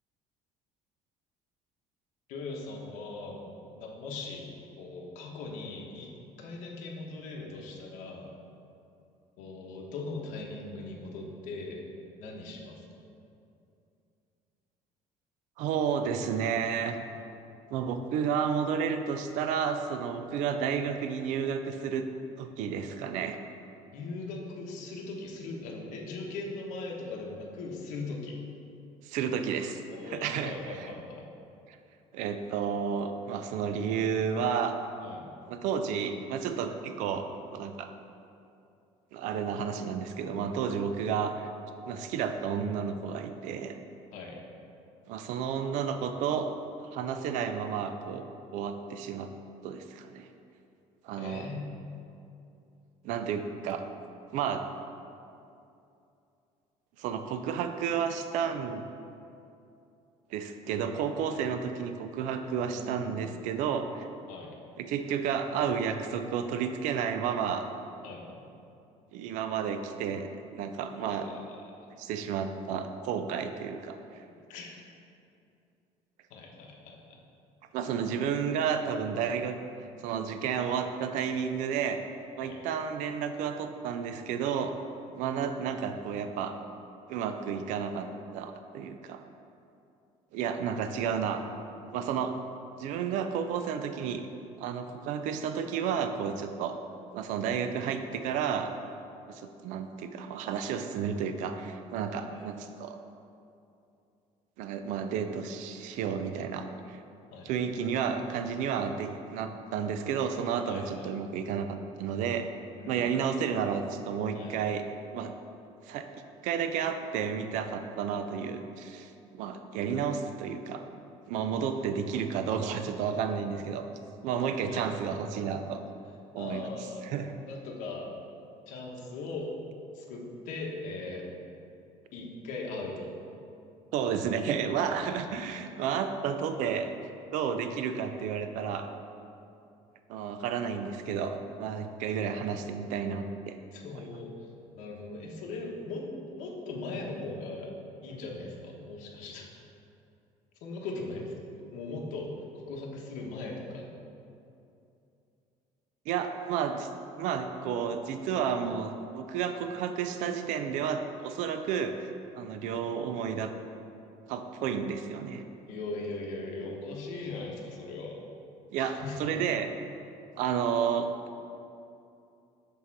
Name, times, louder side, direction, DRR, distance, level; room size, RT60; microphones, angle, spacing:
voice 1, 2.3-4.4 4.8-6.1 6.4-8.3 9.4-11.8 12.2-12.8 23.9-28.4 29.9-31.3 35.0-35.3 44.1-44.4 51.2-51.7 62.4-63.2 64.3-64.6 68.0-68.4 70.9-71.9 74.5-74.8 76.3-77.2 82.4-82.7 90.8-91.7 102.2-102.5 107.3-107.5 110.6-111.1 112.7-113.1 114.3-114.6 122.9-123.5 124.7-125.2 126.3-127.0 127.5-128.1 128.7-129.5 129.9-131.2 132.1-133.1 134.7-135.4 142.3-142.5 143.7-146.1 146.3-147.8 148.0-149.5 150.6-151.3 151.7-153.9 165.7-168.2 168.8-169.4, left 3 dB, 80° left, -1 dB, 1.1 m, -40 dB
voice 2, 15.6-17.0 17.7-22.1 22.4-23.4 29.0-29.8 30.1-30.5 31.7-31.8 32.1-34.8 35.5-37.3 37.5-37.9 39.1-41.5 41.9-43.8 45.1-46.5 46.9-48.3 48.5-49.3 49.6-50.3 51.0-51.5 53.0-53.8 54.3-54.7 57.0-58.8 60.3-64.1 64.8-67.6 69.1-70.3 70.5-71.3 72.0-74.2 77.7-79.6 80.0-82.0 82.4-84.7 85.2-86.6 87.1-88.1 88.3-89.2 90.3-91.4 91.9-92.4 92.8-94.2 94.6-96.8 97.1-98.7 99.3-103.0 104.6-107.0 107.4-112.5 112.9-114.8 115.1-115.3 115.9-116.1 116.4-120.9 121.3-123.9 124.2-125.8 126.3-126.7 127.0-127.3 133.9-136.9 137.3-138.9 140.1-143.6 156.1-156.9 157.2-162.1 162.3-163.5 164.3-165.4 168.7-169.7 170.4-171.1, right 7 dB, 75° right, 8 dB, 0.4 m, -31 dB
6.6 x 3.7 x 5.9 m, 2.6 s
cardioid pair, 165°, 13 cm